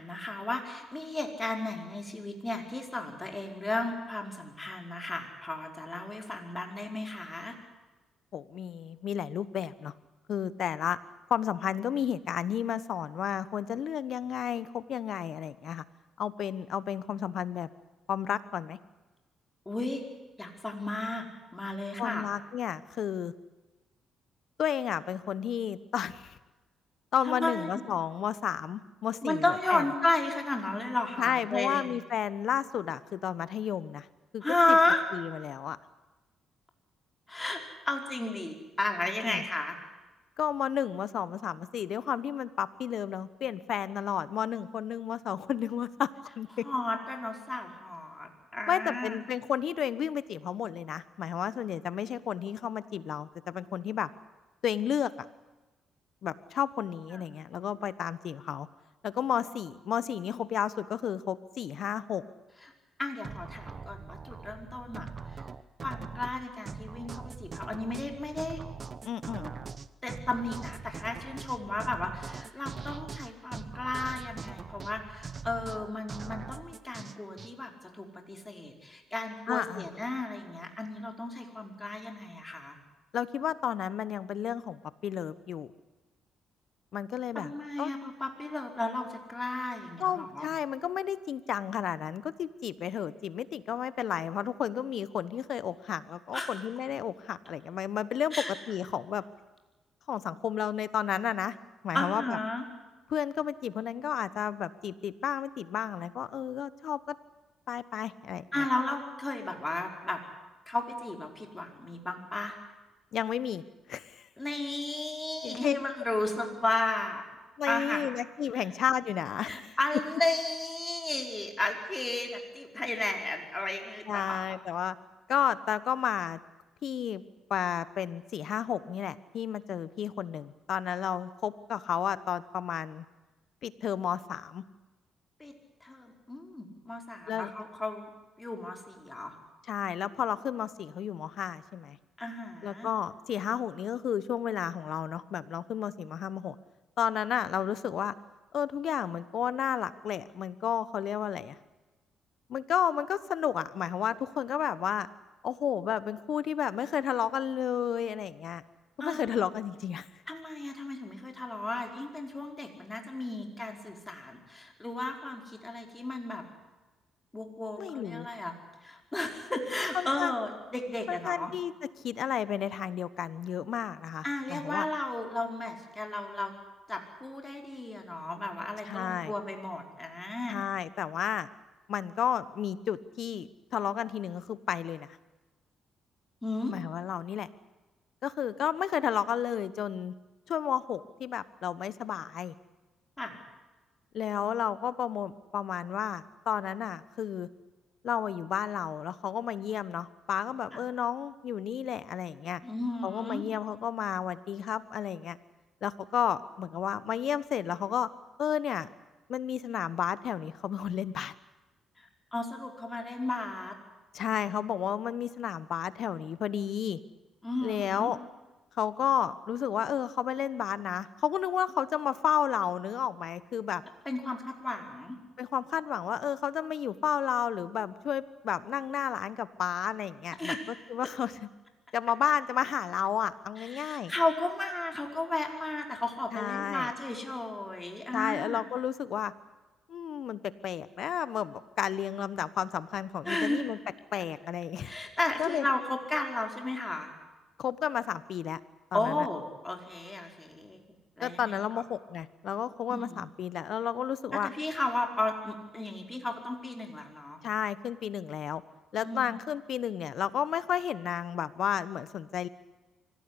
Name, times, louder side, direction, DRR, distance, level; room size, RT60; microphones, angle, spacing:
voice 1, 0.0-7.6 19.6-20.0 20.4-22.2 27.2-27.7 29.2-31.9 34.4-35.0 37.3-37.6 37.9-39.7 46.6-49.2 57.1-57.3 63.0-65.4 65.8-68.6 69.4-69.5 70.0-82.8 87.3-90.5 96.3-96.6 98.3-98.5 101.9-102.6 108.5-110.2 110.7-112.6 114.4-117.2 117.7-118.1 118.5-118.7 119.5-124.6 135.4-135.5 135.8-138.1 138.4-139.4 142.2-142.9 159.0-159.3 160.3-166.4 167.3-168.5 168.8-171.5 174.2-176.5 176.9-180.6 186.4-186.8 193.2-193.4 200.7-200.8 202.6-203.4 212.0-213.7 217.4-218.1 224.0-225.2 230.4-230.6 233.6-238.6 243.2-243.6 244.8-247.1 248.9-250.8 251.2-251.8 252.9-253.2 254.3-257.4 259.0-259.3, left 2 dB, 15° left, 2 dB, 5.0 m, -33 dB
voice 2, 8.3-9.9 10.3-11.0 11.3-15.8 16.2-17.7 18.1-18.8 22.0-23.3 24.6-26.4 27.1-29.8 31.2-34.1 34.3-34.8 35.1-35.8 39.3-39.4 40.4-46.6 48.7-54.1 54.6-55.1 56.2-58.7 59.0-62.2 69.0-69.5 79.5-79.8 83.1-85.7 86.9-87.5 87.8-87.9 90.0-99.2 100.1-101.6 101.8-102.4 103.1-107.1 107.7-108.7 113.1-113.6 113.9-114.3 115.4-115.8 117.6-119.6 124.1-125.0 125.3-126.4 126.8-127.2 127.5-133.0 133.6-134.6 137.3-137.5 139.7-142.0 142.6-146.6 147.0-148.1 148.5-151.5 152.5-155.1 155.4-158.6 159.0-160.1 167.8-168.3 169.9-170.3 171.1-171.7 172.0-174.9 178.9-179.3 180.5-181.5 181.9-185.1 186.7-187.5 188.2-190.1 190.5-192.5 194.1-197.5 198.0-202.6 203.0-205.4 205.8-208.1 208.4-208.9 209.3-211.3 214.1-217.0 217.6-218.2 218.8-223.8 225.4-230.6 230.9-231.5 231.9-234.1 236.3-236.9 238.1-239.3 239.9-243.8 244.1-244.9 245.4-245.6 247.6-248.6 248.9-249.3 251.2-254.5 257.4-258.6 258.9-262.5, left 9 dB, 65° left, 16 dB, 1.1 m, -32 dB
sound 1, 63.2-77.5, right 5 dB, 40° right, 1.1 m, -42 dB
24.5 x 17.0 x 9.9 m, 1.2 s
cardioid pair, 90°, 0 cm